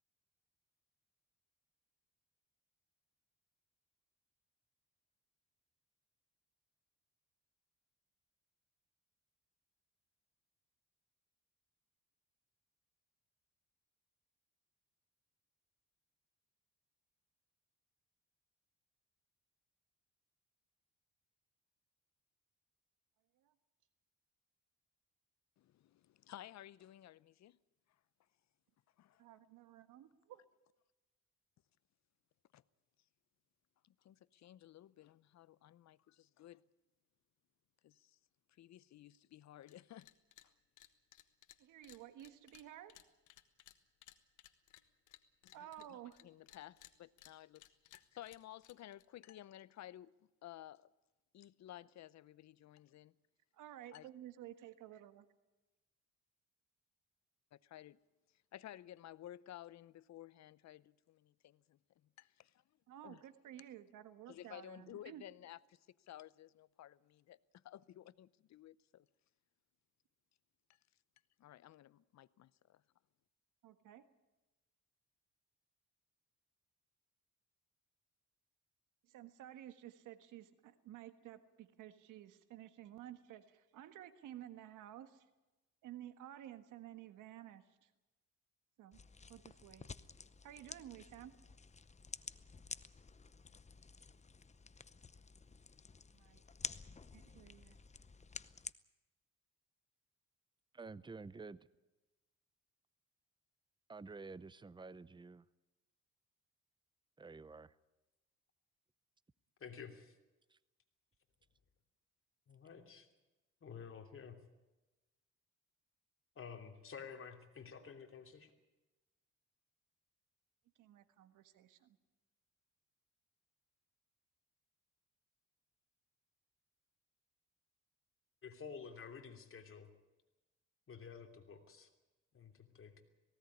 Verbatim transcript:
Hi, how are you doing, Artemisia? Having the room. Things have changed a little bit on how to unmic, which is good, because previously it used to be hard. I hear you. What used to be hard? Oh. In the past, but now it looks... Sorry, I'm also kind of quickly, I'm going to try to uh, eat lunch as everybody joins in. All right, I, we'll usually take a little... I try to I try to get my workout in beforehand, try to do too many things. and then. Oh, good for you. Got to work out. Because if I don't do it, then after six hours, there's no part of me that I'll be wanting to do it. So, all right, I'm going to mic myself. Okay. Samsadi has just said she's mic'd up because she's finishing lunch, but Andre came in the house in the audience and then he vanished. So we'll just wait. How are you doing, Wissam? I'm doing good. Andre, I just invited you. There you are. Thank you. All right, we're all here. Um, sorry, am I interrupting the conversation? Taking the conversation. We fall in our reading schedule with the other two books, and to take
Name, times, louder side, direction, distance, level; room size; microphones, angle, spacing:
voice 1, 25.6-27.6 29.0-29.2 30.3-30.4 32.5-32.6 33.8-36.6 37.8-38.2 38.6-40.1 45.4-47.6 47.9-50.9 51.3-53.1 53.9-54.1 57.5-58.0 58.5-61.8 62.2-62.6 63.0-63.2 63.6-63.7 64.3-69.1 71.4-72.8, left 12 dB, 65° left, 0.7 m, -55 dB
voice 2, 29.2-30.4 41.6-43.0 45.5-46.2 53.5-55.3 62.9-65.2 73.6-74.0 79.0-85.3 85.8-87.9 88.8-89.0 89.3-89.9 90.4-91.4 96.1-96.8 97.1-97.8 120.8-122.0, right 12 dB, 85° right, 1.6 m, -53 dB
sound 1, 39.6-39.8 40.0-40.5 40.8-46.2 46.5-49.1, left 13 dB, 80° left, 1.4 m, -61 dB
sound 2, 88.9-98.7, left 5 dB, 25° left, 0.7 m, -51 dB
voice 3, 100.7-101.6 103.9-105.4 107.2-107.7, right 4 dB, 15° right, 0.7 m, -50 dB
voice 4, 109.6-110.1 112.5-113.1 113.6-114.4 116.3-118.5 128.4-129.9 130.9-131.9 132.3-133.0, left 6 dB, 45° left, 3.1 m, -51 dB
18.5 x 16.5 x 9.5 m
cardioid pair, 90°, 30 cm